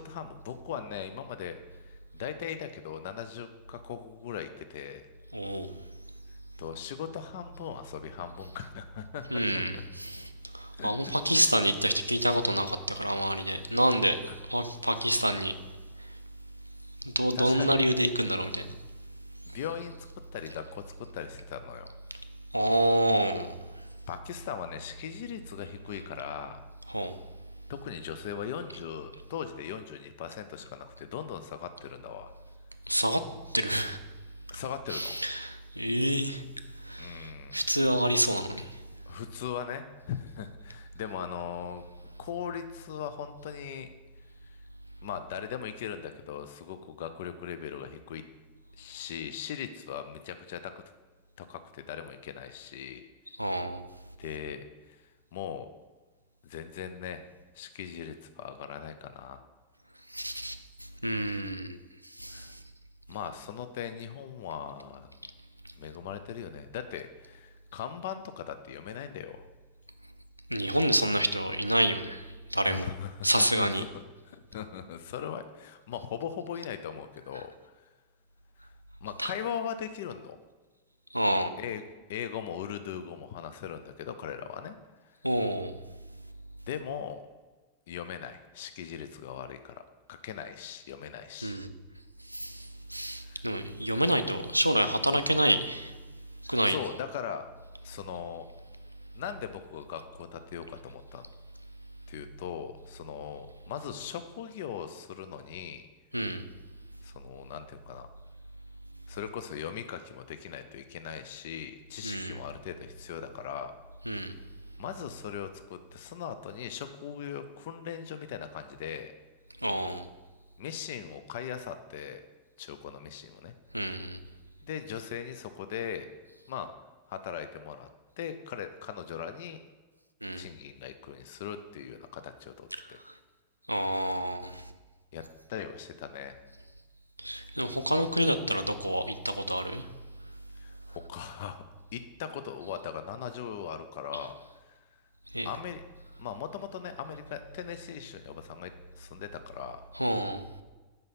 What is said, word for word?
多分僕はね今まで大体だけどななじゅっかこくぐらい行ってて、おと仕事半分遊び半分かな、うん、あパキスタンに行った人見たことなかったから周りで、なんであパキスタンにど, どんな理由で行くんだろうって。病院作ったり学校作ったりしてたのよ。パキスタンはね識字率が低いから、特に女性はよんじゅう当時で よんじゅうにパーセント しかなくてどんどん下がってるんだわ。下がってる下がってるの。えー、うん、普通はありそうなの。普通はねでもあの公立は本当にまあ誰でもいけるんだけどすごく学力レベルが低いし、私立はめちゃくちゃ高くて高くて誰も行けないし、でもう全然ね識字率は上がらないかな。うーん、まあその点日本は恵まれてるよね。だって看板とかだって読めないんだよ。日本にそんな人いないよね、誰もさすがにそれはまあほぼほぼいないと思うけど、まあ会話はできるの。ああ、英語もウルドゥー語も話せるんだけど彼らはね。おでも読めない、識字率が悪いから書けないし読めないし、うんうん、読めないと将来働けないくない。そうだからそのなんで僕が学校を建てようかと思ったっていうと、そのまず職業をするのに、うん、そのなんていうかな、それこそ読み書きもできないといけないし知識もある程度必要だから、うんうん、まずそれを作ってその後に職業訓練所みたいな感じでミシンを買いあさって、中古のミシンをね、うん、で女性にそこでまあ働いてもらって彼彼女らに賃金がいくようにするっていうような形をとってやったりはしてたね。でも他の国だったらどこは行ったことある？他行ったことはだからななじゅうあるから、アメリまあもともとねアメリカテネシー州におばさんが住んでたから、うん、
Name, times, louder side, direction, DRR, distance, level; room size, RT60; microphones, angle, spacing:
voice 1, 0.0-1.6 1.8-5.0 6.6-9.8 10.7-11.4 14.3-14.4 17.4-17.8 19.5-20.1 20.3-21.9 24.1-26.6 27.7-32.3 34.5-35.1 37.0-37.6 39.1-41.8 42.2-43.9 45.0-48.3 48.8-50.7 51.4-53.0 54.2-55.0 55.3-55.7 56.4-57.2 57.5-59.4 62.3-62.5 63.1-65.1 65.8-69.4 72.7-77.9 79.0-80.4 81.6-81.8 82.1-84.8 86.7-87.2 87.9-89.8 90.1-91.6 93.2-93.4 96.5-97.5 97.8-98.5 99.1-101.2 102.1-105.8 107.0-108.1 109.1-113.7 114.8-119.1 120.6-122.2 122.6-123.5 124.6-126.1 126.5-126.7 127.1-127.9 128.2-129.6 130.4-133.0 135.1-135.2 135.5-136.3 140.6-141.6 141.9-144.4 144.7-144.8 145.4-145.8 146.2-149.8, left 8 dB, 55° left, 10 dB, 0.4 m, -39 dB
voice 2, 5.3-5.8 9.3-14.2 14.5-15.6 17.0-18.7 22.5-23.6 26.9-27.1 32.9-33.2 33.5-34.0 34.9-36.4 36.8-38.7 53.4-53.9 60.1-60.6 61.0-61.8 62.2-62.5 70.5-72.2 72.5-72.9 73.2-73.8 79.2-79.3 81.1-81.6 85.2-85.7 91.4-91.7 92.3-95.9 96.5-96.8 106.1-106.4 112.0-112.4 114.1-114.3 119.6-120.1 123.7-124.2 130.2-130.5 133.7-134.6 137.2-139.8 145.3-145.5 150.0-150.5, equal, 90° right, 10 dB, 0.3 m, -28 dB
5.3 x 4.0 x 5.6 m, 1.3 s
figure-of-eight pair, 90°, 0 cm